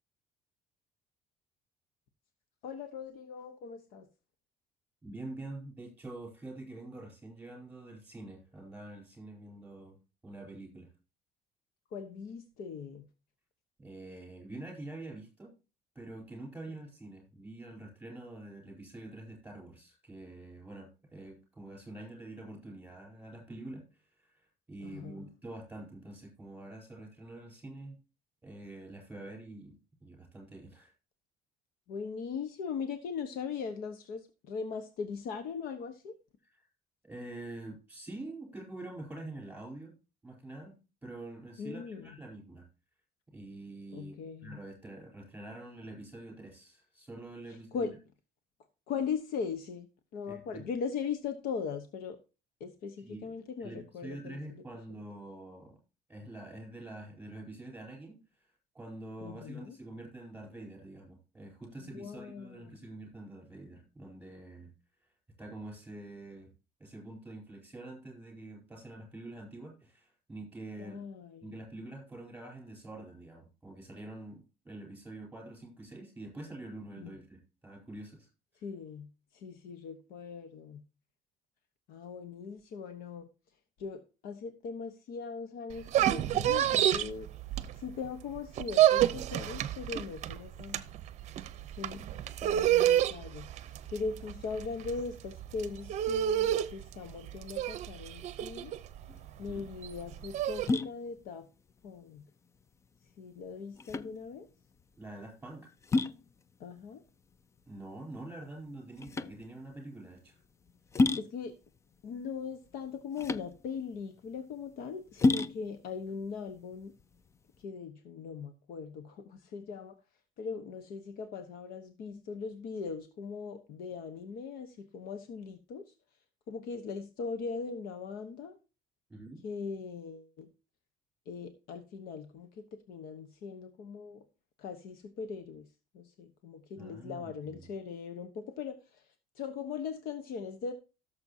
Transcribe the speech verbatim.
Hola Rodrigo, ¿cómo estás? Bien, bien. De hecho, fíjate que vengo recién llegando del cine. Andaba en el cine viendo una película. ¿Cuál viste? Eh, vi una que ya había visto, pero que nunca vi en el cine. Vi el reestreno del episodio tres de Star Wars, que, bueno, eh, como que hace un año le di la oportunidad a las películas y me Ajá. gustó bastante. Entonces, como ahora se reestrenó en el cine, eh, la fui a ver y, y bastante bien. Buenísimo, mira que no sabías, ¿las res- remasterizaron o algo así? Eh, sí, creo que hubieron mejoras en el audio, más que nada, pero en sí la película es Mm, la misma. ok. Y claro, estre- reestrenaron el episodio tres, solo el episodio tres. ¿Cuál, cuál es ese? No me acuerdo. Yo las he visto todas, pero Sí, específicamente no el recuerdo episodio cuál tres es es el episodio. cuando es, la, es de, la, de los episodios de Anakin, cuando básicamente se convierte en Darth Vader, digamos. Eh, justo ese episodio en el que Wow. se convierte en Darth Vader, donde está como ese, ese punto de inflexión antes de que pasen a las películas antiguas, ni que, ni que Ay, las películas fueron grabadas en desorden, digamos. Como que salieron el episodio cuatro, cinco y seis y después salió el uno, el dos y el tres. Estaban curiosos. sí, sí, sí, recuerdo. Ah, buenísimo, no. Yo hace demasiados años que no películas. Sí tengo como ciertos recuerdos, pero no como tan, tan, tan en detalle. Pero justo hablando de estas pelis que, que estamos viendo a sacar en cine, me vi hace poco la de Daft Punk. ¿Sí la viste alguna vez? La de Daft Punk. Ajá. No, no, la verdad no tenía idea que tenía una película, de hecho. Es que no es tanto como una película como tal, sino que hay un álbum que de hecho no me acuerdo cómo se llama, pero no sé si capaz habrás visto los videos como de anime, así como azulitos, como que es la historia de una banda Ujú. que eh, al final como que terminan siendo como casi superhéroes, no sé, como que les Ah, lavaron el ok. cerebro un poco, pero son como las canciones de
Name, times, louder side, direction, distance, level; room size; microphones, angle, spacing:
voice 1, 2.6-4.1 11.9-13.1 24.8-25.3 31.9-36.2 41.6-42.2 43.9-44.6 47.5-47.9 48.9-49.9 50.1-52.2 52.6-54.4 59.2-59.8 61.8-62.7 70.8-71.5 77.0-77.2 78.6-80.8 81.9-83.3 83.8-87.3 87.8-90.9 91.8-92.0 92.4-98.8 99.4-101.5 101.8-102.2 103.2-104.5 106.6-107.0 111.2-111.5 112.0-116.9 117.6-119.9 120.4-125.9 126.5-128.6 129.4-130.5 131.3-134.2 134.6-135.7 135.9-139.0 139.3-140.7, left 5 dB, 75° left, 1.1 m, -40 dB
voice 2, 5.0-10.0 10.2-10.9 13.8-15.5 15.9-23.9 24.2-24.4 24.7-28.0 28.4-30.9 36.4-36.7 37.0-39.9 40.2-40.8 41.0-42.7 43.3-44.1 44.4-47.9 50.2-50.7 53.0-53.3 53.6-55.8 56.1-64.7 65.4-66.5 66.8-71.0 71.4-78.3 99.5-99.7 105.0-105.7 107.7-110.4 129.1-129.4 136.8-137.7, right 2 dB, 10° right, 4.4 m, -46 dB
sound 1, 85.7-88.1 88.4-100.7, right 12 dB, 50° right, 0.7 m, -29 dB
sound 2, 99.1-117.6, left 3 dB, 20° left, 0.4 m, -34 dB
16.5 x 6.9 x 2.7 m
cardioid pair, 160°, 15 cm